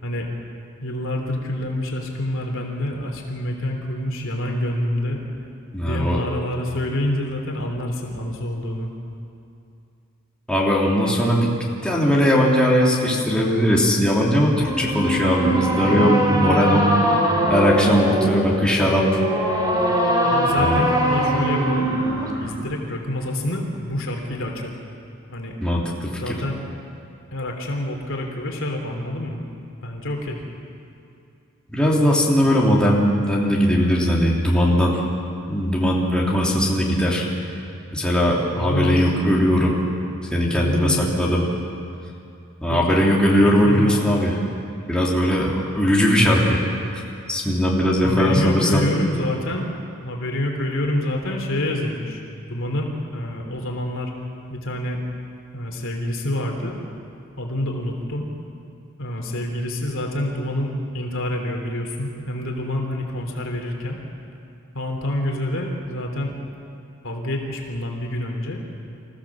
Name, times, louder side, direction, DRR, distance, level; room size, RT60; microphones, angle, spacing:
voice 1, 0.8-5.2 5.9-8.9 19.9-21.9 22.4-24.8 25.3-25.5 26.2-26.6 27.3-29.4 29.8-30.4 38.5-39.1 40.5-41.2 42.7-43.0 43.4-44.1 48.0-49.7 50.0-52.2 52.5-54.1 54.5-55.0 55.5-56.8 57.4-58.3 59.0-64.0 64.7-66.3 67.0-68.6, left 1 dB, 65° left, 1 dB, 3.4 m, -27 dB
voice 2, 5.7-6.2 10.5-11.5 11.8-16.9 17.5-19.1 20.5-20.8 25.6-26.4 31.7-35.0 35.5-37.2 37.9-39.8 40.3-41.4 42.6-44.3 44.8-46.6 46.9-47.0 47.3-48.8, equal, 5° left, -4 dB, 2.9 m, -19 dB
sound 1, 14.6-22.6, equal, 20° right, 3.1 m, -22 dB
27.0 x 15.5 x 7.3 m, 2.6 s
head